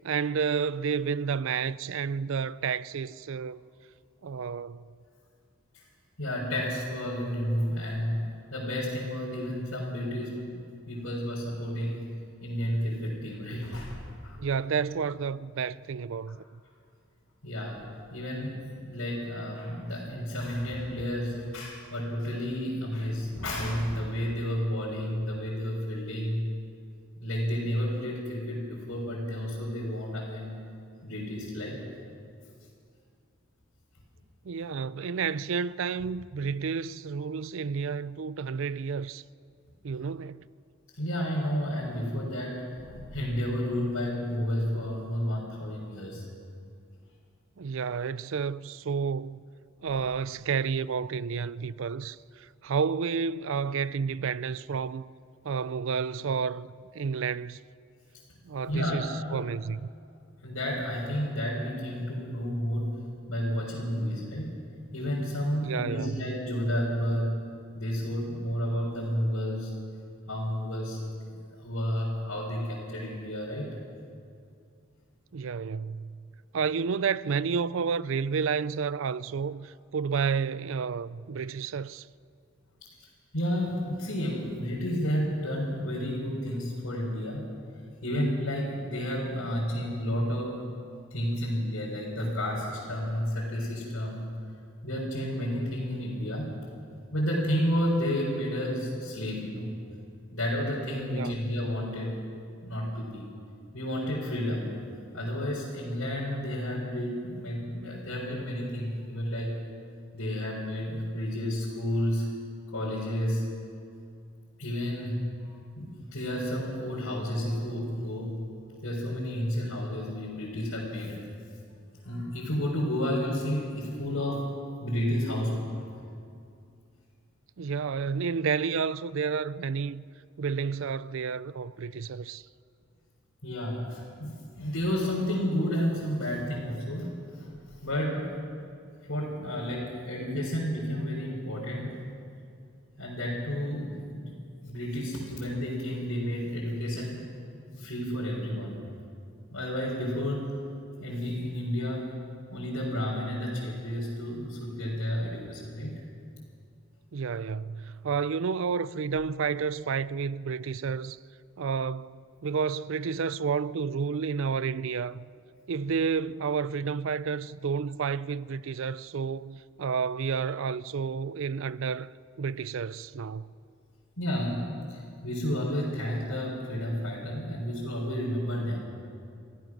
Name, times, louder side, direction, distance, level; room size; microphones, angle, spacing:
voice 1, 0.0-3.6 4.2-4.8 14.4-16.6 34.4-39.2 39.8-40.5 47.6-49.4 49.8-55.1 55.4-56.7 56.9-57.6 58.4-59.9 65.6-66.2 75.3-76.3 76.5-82.1 101.1-101.4 127.6-130.0 130.4-132.4 157.1-161.2 161.6-165.3 165.7-172.1 172.4-173.5, right 6 dB, 70° right, 0.4 m, -30 dB
voice 2, 6.2-8.2 8.5-10.4 10.9-12.1 12.4-14.4 16.3-16.4 17.4-26.4 27.2-30.6 31.0-31.8 40.9-46.2 49.8-50.0 58.3-58.4 58.7-59.1 60.4-63.0 63.3-64.5 64.9-67.4 67.7-69.7 70.3-71.0 71.6-73.8 83.0-83.1 83.3-87.5 88.0-90.7 91.1-94.3 94.8-96.5 97.1-99.7 100.3-102.1 102.6-103.3 103.7-104.7 105.1-109.5 110.1-112.3 112.7-113.4 114.6-118.4 118.8-121.2 122.0-124.5 124.8-125.8 133.4-138.3 139.1-141.9 143.0-144.3 144.6-147.2 147.7-148.8 149.5-150.6 151.0-152.1 152.5-155.9 174.2-174.6 174.9-178.8, equal, 90° left, 4.3 m, -31 dB
26.5 x 16.0 x 6.2 m
head